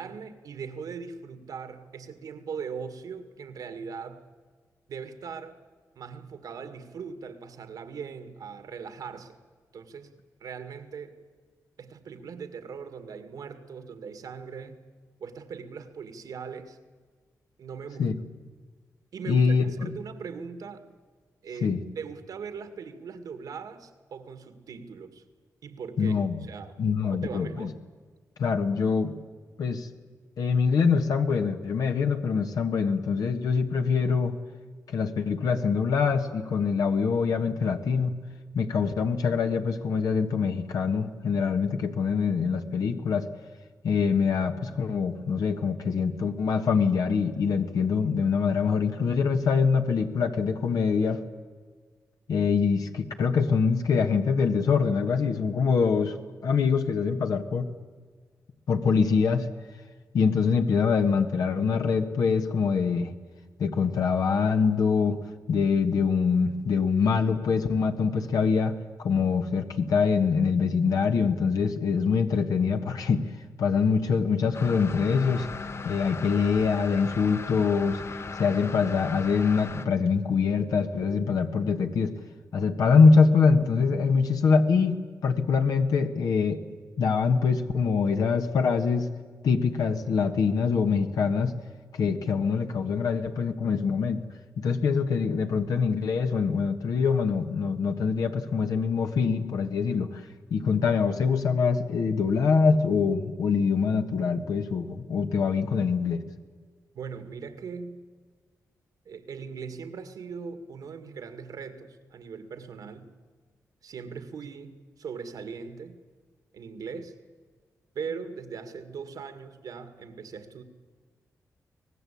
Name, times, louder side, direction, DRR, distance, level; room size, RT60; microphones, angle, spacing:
voice 1, 0.0-4.2 4.9-5.6 5.9-9.4 9.7-10.1 10.4-11.2 11.8-14.8 15.2-16.8 17.6-18.1 19.1-20.9 21.4-25.2 25.6-27.8 106.9-108.0 109.1-113.1 113.8-116.0 116.5-117.2 117.9-120.6, right 6 dB, 85° right, 9 dB, 2.1 m, -40 dB
voice 2, 19.3-19.9 21.6-21.8 26.0-26.4 26.8-27.7 28.4-29.1 29.6-29.9 30.4-34.3 34.9-38.1 38.5-43.3 43.8-51.2 52.3-56.2 56.4-57.7 58.7-59.5 60.1-63.1 63.6-65.2 65.5-68.7 69.0-73.2 73.6-75.5 75.8-78.0 78.4-82.1 82.5-85.0 85.2-86.6 87.0-89.1 89.4-91.5 91.9-94.2 94.6-100.2 100.5-106.2, left 5 dB, 85° left, 5 dB, 1.5 m, -24 dB
sound 1, 74.5-79.9, left 4 dB, 45° left, 0.7 m, -38 dB
24.5 x 19.0 x 8.5 m, 1.5 s
cardioid pair, 85°, 6 cm